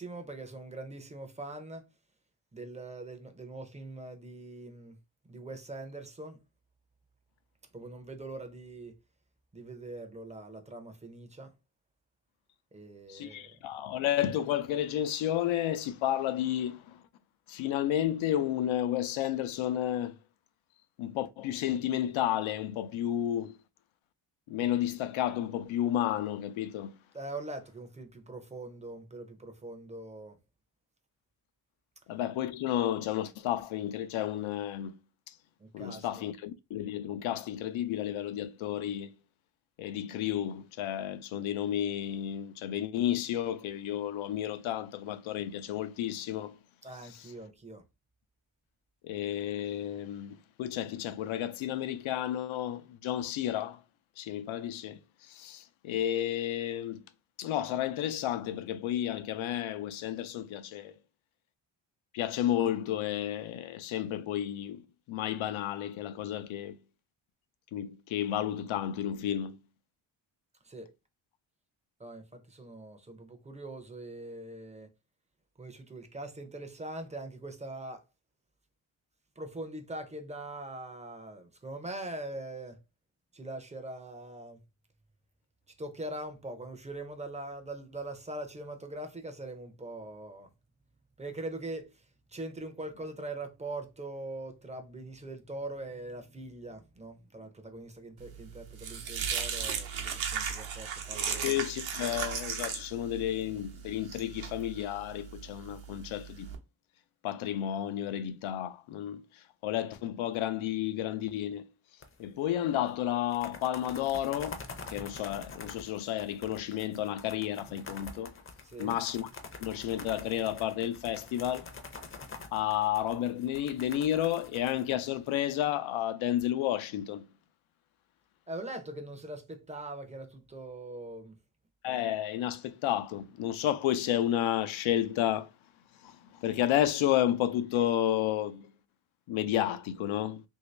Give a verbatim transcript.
perché sono un grandissimo fan del, del, del nuovo film di, di Wes Anderson. Proprio non vedo l'ora di, di vederlo, la, la trama Fenicia. E... Sì, ho letto qualche recensione, si parla di finalmente un Wes Anderson un po' più sentimentale, un po' più meno distaccato, un po' più umano, capito? Eh, ho letto che è un film più profondo, un pelo più profondo. Vabbè, poi ci sono- c'è uno staff incre- c'è un, eh, Un uno staff cast. incredibile dietro, un cast incredibile a livello di attori e di crew, cioè ci sono dei nomi, c'è Benicio che io lo ammiro tanto come attore, mi piace moltissimo. Ah, anch'io, anch'io. E poi c'è chi c'è quel ragazzino americano, John Cena, sì, mi pare di sì. E no, sarà interessante perché poi anche a me Wes Anderson piace, piace molto, è sempre poi mai banale, che è la cosa che, che mi- che valuto tanto in un film. Sì, no, infatti sono, sono proprio curioso e come dici tu, il cast è interessante, anche questa profondità che dà, secondo me eh, ci lascerà, ci toccherà un po', quando usciremo dalla, dal- dalla sala cinematografica saremo un po'... perché credo che c'entri un qualcosa tra il rapporto tra Benicio del Toro e la figlia, no? Tra il protagonista che, inter- che interpreta Benicio del Toro e credo che c'entri un rapporto tra Sì, loro. sì, eh, esatto, ci sono delle- degli intrighi familiari, poi c'è un concetto di patrimonio, eredità. non- Ho letto un po' a grandi, grandi linee. E poi è andato la Palma d'Oro, che non so, non so se lo sai, è il riconoscimento a una carriera, fai conto, il Sì, massimo riconoscimento della carriera da parte del festival, a Robert De De Niro e anche a sorpresa a Denzel Washington. eh, ho letto che non se l'aspettava, che era tutto... È inaspettato. Non so poi se è una scelta, perché adesso è un po' tutto mediatico, no?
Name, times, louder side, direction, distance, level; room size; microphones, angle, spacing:
voice 1, 0.0-1.9 2.5-5.0 5.3-6.4 7.7-8.9 9.5-11.5 12.7-13.6 27.1-30.4 35.6-36.1 46.8-47.8 70.6-70.9 72.0-74.9 75.6-78.0 79.4-82.8 83.3-84.6 85.8-90.5 91.2-101.6 118.6-119.0 128.5-131.4, right 2 dB, 15° right, 0.5 m, -42 dB
voice 2, 13.1-17.0 17.5-20.2 21.0-23.5 24.5-26.9 32.1-35.0 35.3-35.4 35.7-39.1 39.8-46.6 49.0-53.8 54.2-57.0 57.4-60.9 62.1-66.8 67.7-69.6 101.4-106.5 107.2-111.6 112.2-114.6 114.9-118.4 118.8-119.3 119.6-121.7 122.5-127.3 131.8-135.5 136.0-138.7 139.3-140.4, left 11 dB, 80° left, 0.6 m, -31 dB
sound 1, 98.3-106.5, right 7 dB, 75° right, 0.9 m, -36 dB
sound 2, 112.0-112.5 112.7-112.8 113.2-125.6, left 4 dB, 30° left, 0.6 m, -46 dB
3.0 x 2.7 x 3.2 m
cardioid pair, 115°, 47 cm